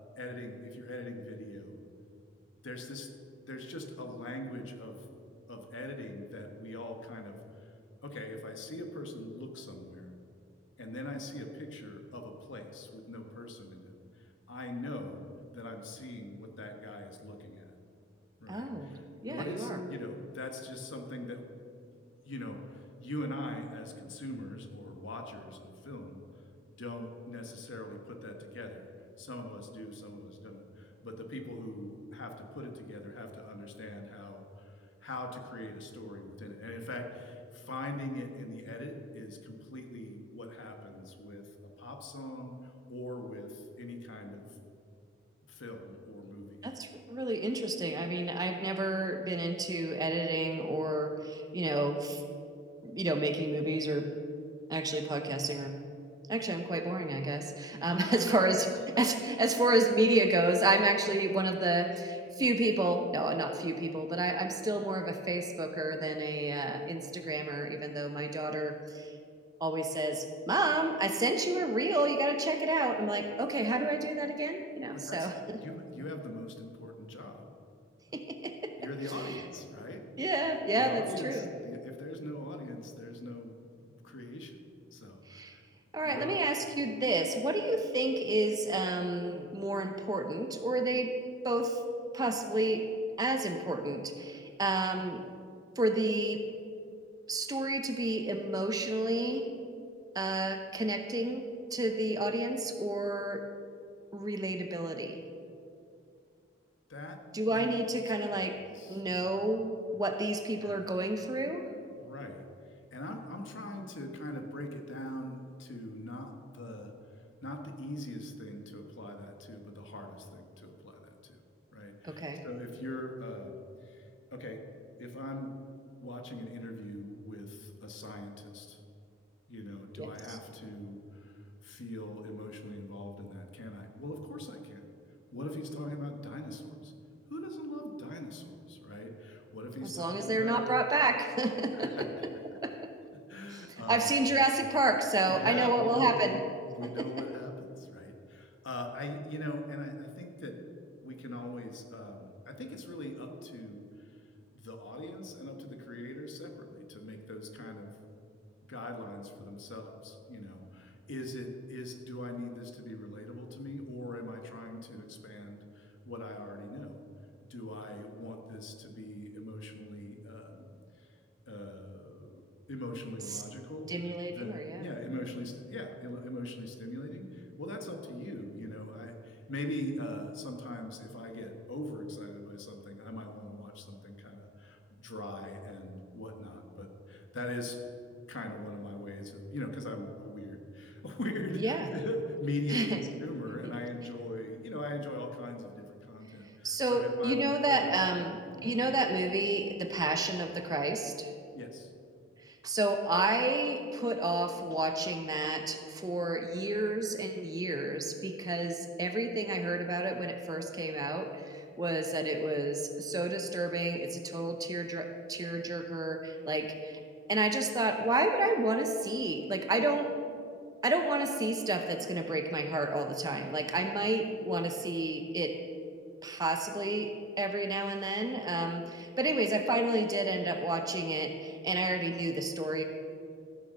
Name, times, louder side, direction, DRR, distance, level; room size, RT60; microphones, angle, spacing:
voice 1, 0.2-1.8 2.6-3.1 3.4-5.0 5.5-7.7 8.0-10.1 10.8-13.9 14.2-15.2 15.5-17.7 18.4-21.5 21.9-26.2 26.7-28.8 29.2-41.5 41.8-44.5 45.5-46.6 57.8-58.3 73.8-74.0 74.9-75.3 75.6-77.5 78.8-80.0 80.7-84.6 84.9-85.6 86.0-86.4 106.9-107.2 107.5-107.7 108.1-109.4 110.6-110.8 112.0-116.9 117.4-121.4 121.7-123.6 123.8-124.6 125.0-125.5 126.0-128.8 129.5-134.9 135.3-136.9 137.3-140.6 141.7-142.3 143.3-144.2 145.3-146.5 146.7-150.6 151.0-154.1 154.5-157.9 158.7-166.9 167.5-170.7 171.0-171.1 171.5-172.4 172.7-173.9 174.3-187.8 188.3-198.3 198.6-198.8 201.5-201.9, left 1 dB, 80° left, 5 dB, 1.2 m, -42 dB
voice 2, 18.5-18.9 19.2-19.8 46.6-52.2 52.8-54.1 54.7-55.8 56.3-69.1 69.6-75.6 78.1-78.7 79.1-79.4 80.2-81.5 85.3-85.5 85.9-91.1 91.4-91.8 92.1-92.8 93.2-95.2 95.8-96.4 97.3-99.5 100.1-101.4 101.7-103.4 104.1-105.2 107.3-108.6 108.9-111.6 122.0-122.4 130.0-130.4 139.8-142.1 142.6-142.9 143.5-146.4 147.0-147.2 173.3-173.4 173.9-174.8 191.6-191.9 192.7-193.0 196.6-201.3 202.4-217.0 217.3-220.1 220.8-225.5 226.2-232.8, right 2 dB, 20° right, 6 dB, 0.6 m, -31 dB
14.0 x 6.4 x 6.3 m, 2.4 s
head